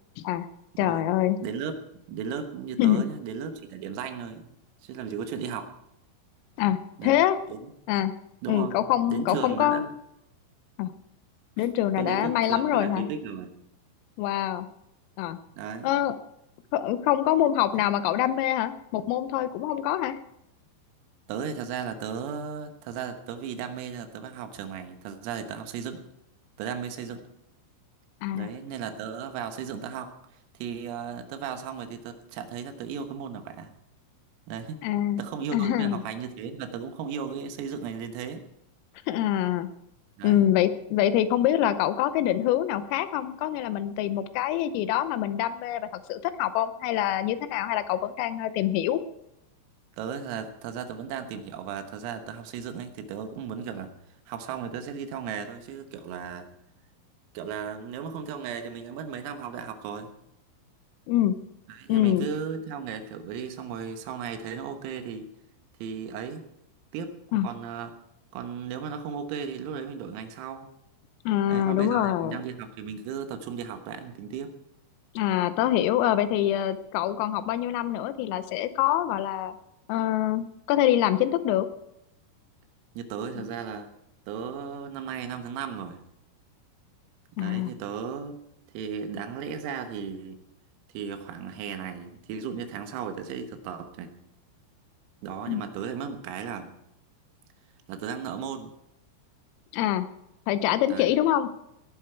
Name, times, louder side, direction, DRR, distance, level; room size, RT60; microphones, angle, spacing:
voice 1, 0.2-0.5 0.8-1.4 2.8-3.0 6.6-7.4 7.9-8.1 8.5-9.9 10.8-10.9 11.6-13.1 14.2-14.7 15.2-15.4 15.8-16.2 16.7-20.2 28.2-28.5 34.8-35.2 35.5-36.0 39.1-39.7 40.2-49.0 61.1-61.4 61.9-62.3 67.3-67.5 71.3-72.4 75.2-79.6 79.9-81.7 83.4-83.5 87.4-87.7 95.5-95.6 99.7-100.1 100.5-101.5, left 12 dB, 90° left, 12 dB, 3.5 m, -25 dB
voice 2, 1.4-4.6 4.8-5.7 7.0-7.2 7.5-7.7 8.4-8.8 9.1-9.9 11.6-11.7 12.0-13.6 15.6-15.9 21.3-26.0 26.6-27.2 28.4-30.1 30.6-33.7 34.5-34.8 35.2-38.4 40.2-40.5 50.0-53.9 54.3-56.5 57.4-60.1 61.7-65.3 65.8-66.5 66.9-67.1 67.4-67.9 68.3-70.7 71.5-74.5 83.0-83.9 84.3-86.0 87.3-88.4 88.7-90.4 90.9-94.1 95.2-96.8 97.9-98.7 100.9-101.2, right 7 dB, 90° right, 7 dB, 4.0 m, -35 dB
18.0 x 11.5 x 4.6 m, 0.82 s
omnidirectional pair, 5.8 m